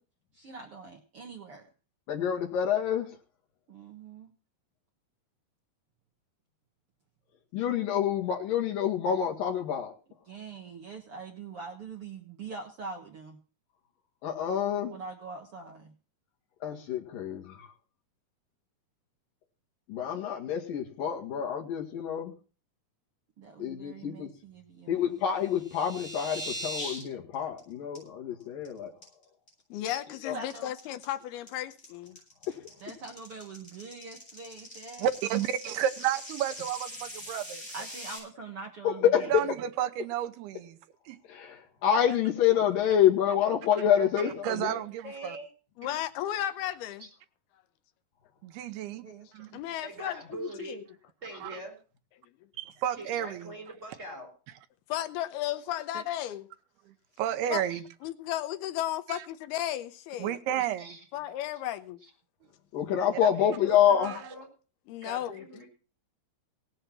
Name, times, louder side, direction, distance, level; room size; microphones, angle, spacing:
voice 1, 0.3-1.7 3.7-4.3 10.2-13.4 14.9-15.9 23.4-25.2 30.3-30.7 32.8-35.1 37.7-39.3 49.0-49.3 55.9-56.1, right 4 dB, 55° right, 1.6 m, -43 dB
voice 2, 2.1-3.1 7.5-10.0 14.2-14.9 16.6-17.7 19.9-22.3 23.6-24.3 24.9-28.9 30.2-30.4 32.5-32.6 38.8-39.4 41.3-44.8 62.7-64.1, left 9 dB, 65° left, 3.6 m, -27 dB
sound 1, 25.4-27.0 27.3-27.6 27.9-28.0 28.4-28.7 29.0-29.5 29.8-38.2, equal, 15° left, 8.1 m, -41 dB
voice 3, 29.7-32.2 45.8-47.1 49.5-50.8 54.9-56.5 57.5-57.6 58.0-60.4 61.1-62.0 64.9-65.7, left 12 dB, 80° left, 2.8 m, -34 dB
voice 4, 35.0-37.6 39.3-40.8 41.1-41.2 44.4-45.4 48.4-49.0 49.3-49.6 51.4-51.5 52.6-53.5 56.9-57.9 59.1-59.2 60.2-61.0 63.2-63.3 64.0-64.2, right 10 dB, 90° right, 2.9 m, -31 dB
voice 5, 43.9-44.3 44.7-45.5 45.8-46.0 47.0-47.1 49.8-50.8 51.2-51.8 53.0-54.3 57.7-57.8 60.8-61.0 62.0-62.1 63.4-64.5 65.0-65.7, right 1 dB, 20° right, 4.7 m, -43 dB
18.0 x 7.8 x 6.0 m
omnidirectional pair, 4.5 m